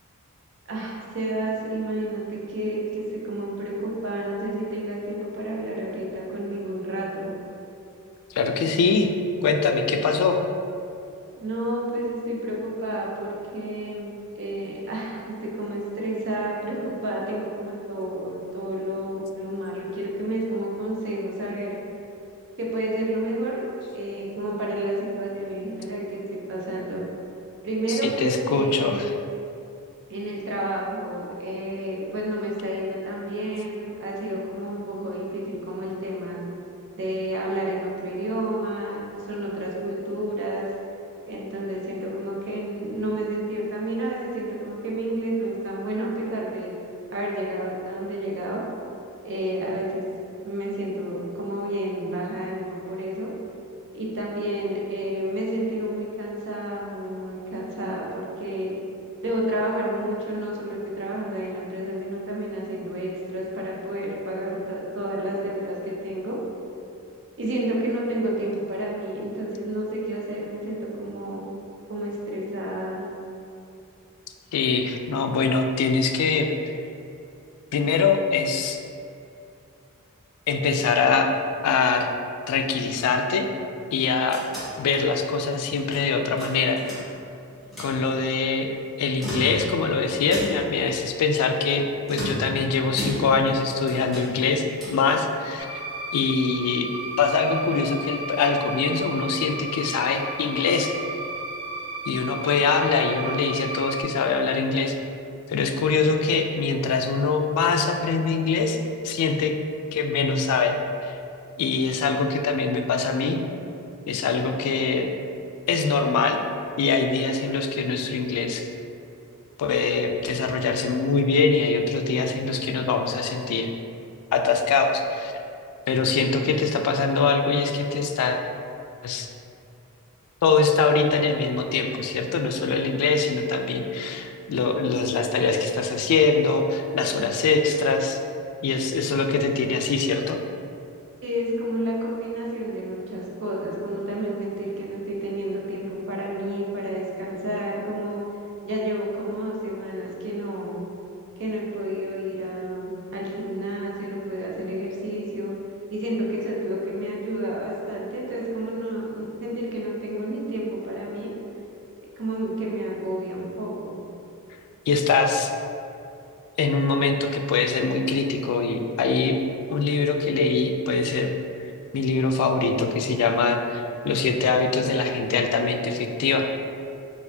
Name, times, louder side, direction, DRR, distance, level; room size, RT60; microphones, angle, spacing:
voice 1, 0.7-7.3 11.4-21.8 22.6-23.7 23.9-27.0 27.6-29.0 30.1-36.4 37.0-40.7 41.3-46.7 47.1-48.6 49.2-50.0 50.4-53.3 53.9-58.7 59.2-66.4 67.4-71.4 71.9-73.1 141.2-148.2 148.6-150.8 151.4-155.5 155.9-161.3 162.2-164.0, right 1 dB, 55° right, -3 dB, 0.6 m, -30 dB
voice 2, 8.3-9.1 9.4-10.4 27.9-29.0 74.5-76.5 77.7-78.8 80.5-81.3 81.6-82.1 82.5-83.5 83.9-84.4 84.8-86.8 87.8-88.7 89.0-91.8 92.1-94.6 94.9-95.7 96.1-96.9 97.2-100.9 102.1-104.9 105.5-108.8 109.0-109.5 109.9-110.7 111.0-111.2 111.6-113.4 114.1-115.1 115.7-116.4 116.8-118.6 119.6-123.7 124.3-125.3 125.9-128.4 129.0-129.3 130.4-138.2 138.6-140.4 164.9-165.5 166.6-169.4 169.7-171.3 171.9-176.5, left 4 dB, 85° left, 6 dB, 0.3 m, -23 dB
sound 1, 84.0-86.0 86.4-87.3 87.6-88.0 89.0-89.9 90.3-90.8 92.1-93.6 93.9-95.1, equal, ahead, 1.0 m, -34 dB
sound 2, 95.6-104.0, right 2 dB, 25° right, 0.3 m, -34 dB
4.1 x 2.4 x 2.7 m, 2.6 s
head